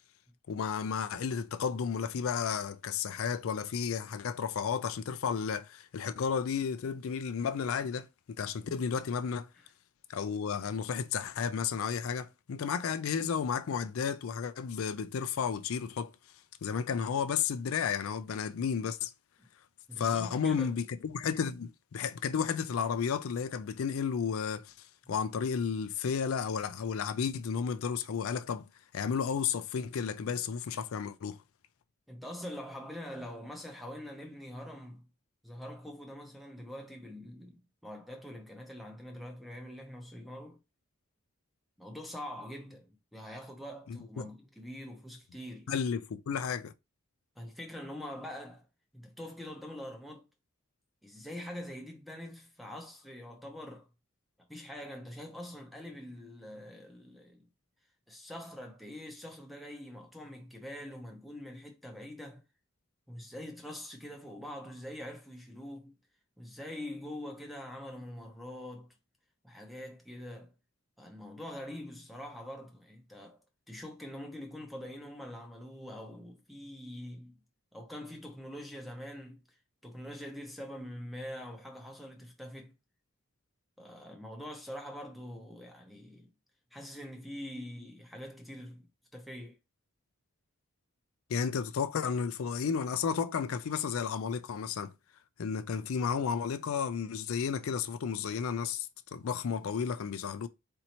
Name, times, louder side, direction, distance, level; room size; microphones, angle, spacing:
voice 1, 0.5-9.5 10.1-16.1 16.6-19.1 20.0-28.7 28.9-31.4 43.9-44.3 45.7-46.7 91.3-94.9 95.4-100.5, left 6 dB, 80° left, 0.4 m, -33 dB
voice 2, 19.9-20.7 32.1-35.1 35.4-40.6 41.8-45.7 47.4-48.7 48.9-50.3 51.0-53.9 54.5-57.5 58.1-62.4 63.1-66.0 66.4-68.9 69.4-70.5 71.0-73.4 73.7-77.4 77.7-79.4 79.8-82.7 83.8-86.3 86.7-88.9 89.1-89.6, left 1 dB, ahead, 0.7 m, -44 dB
4.3 x 2.7 x 2.9 m
head